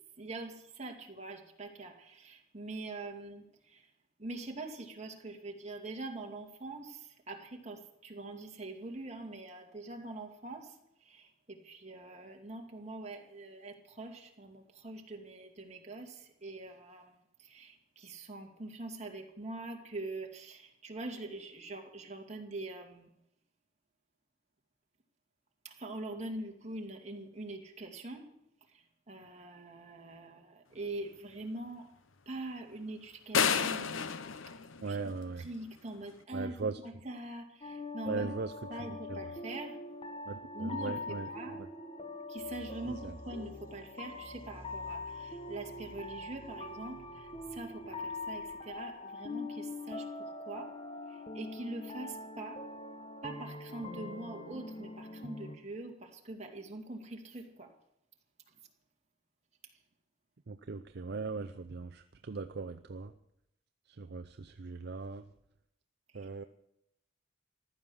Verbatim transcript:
il y a aussi ça, tu vois, je dis pas qu'il y a... Mais, euh, mais je sais pas si tu vois ce que je veux dire. Déjà dans l'enfance, après quand tu grandis, ça évolue, hein, mais euh, déjà dans l'enfance, et puis euh, non, pour moi, ouais, euh, être proche, vraiment proche de mes, de mes gosses, et euh, qui sont en confiance avec moi, que, tu vois, je, je, genre, je leur donne des... Euh, enfin, on leur donne du coup une, une, une éducation, euh, et vraiment pas une éducation ouais, ouais, ouais. stricte en mode ah, ouais, je vois ce que... ça, mais en ouais, mode je vois ce que ça, tu il ne faut pas le faire, ouais, nous ouais, on ne le fait ouais, pas, ouais. qu'ils sachent vraiment pourquoi il ne faut pas le faire, tu sais, par rapport à l'aspect religieux par exemple, ça, il ne faut pas faire ça, et cetera. Vraiment qu'ils sachent pourquoi et qu'ils ne le fassent pas, pas par crainte de moi ou autre, mais par crainte de Dieu ou parce que bah, ils ont compris le truc, quoi. Ok, ok, ouais, ouais, je vois bien. Je suis plutôt d'accord avec toi sur euh, ce sujet-là. Euh,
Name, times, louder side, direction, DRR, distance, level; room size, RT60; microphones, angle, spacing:
voice 1, 0.2-3.9 4.2-23.1 25.6-28.3 28.7-31.9 32.3-34.0 34.8-38.4 38.7-39.8 40.5-41.6 42.3-50.7 51.1-52.6 53.2-57.7 66.1-66.3, right 2 dB, 35° right, 2 dB, 2.2 m, -44 dB
sound 1, 33.3-35.5, left 6 dB, 80° left, 0.8 m, -31 dB
voice 2, 34.8-35.5 36.3-36.8 38.1-38.5 38.8-39.2 40.3-41.7 42.9-43.1 60.5-63.1 64.0-65.2 66.1-66.4, right 4 dB, 55° right, 7 dB, 0.6 m, -39 dB
sound 2, 37.6-55.6, left 2 dB, 30° left, 1.1 m, -43 dB
sound 3, 42.4-48.9, equal, 15° right, 3.3 m, -54 dB
14.5 x 11.5 x 7.1 m, 0.79 s
head